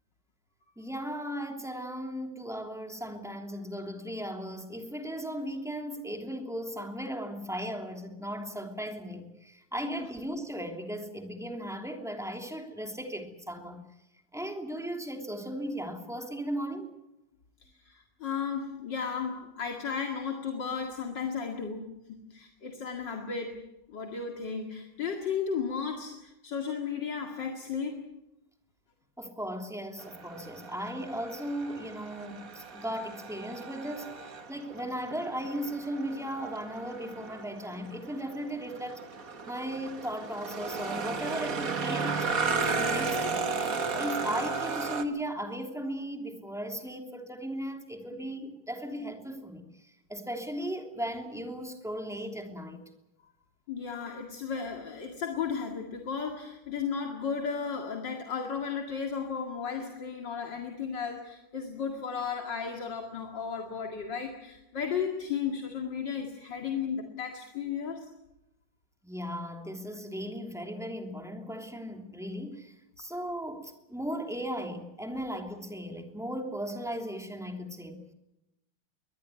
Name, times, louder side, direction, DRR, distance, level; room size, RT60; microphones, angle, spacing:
voice 1, 0.8-13.8 14.3-16.9 29.2-34.2 34.5-39.0 39.5-52.9 69.0-78.1, equal, ahead, 4 dB, 3.0 m, -37 dB
voice 2, 17.6-28.1 48.1-48.2 53.7-68.1, left 6 dB, 65° left, 3 dB, 2.8 m, -34 dB
sound 1, 30.0-45.0, right 4 dB, 45° right, 2.0 m, -35 dB
23.5 x 19.5 x 9.5 m, 0.90 s
omnidirectional pair, 2.1 m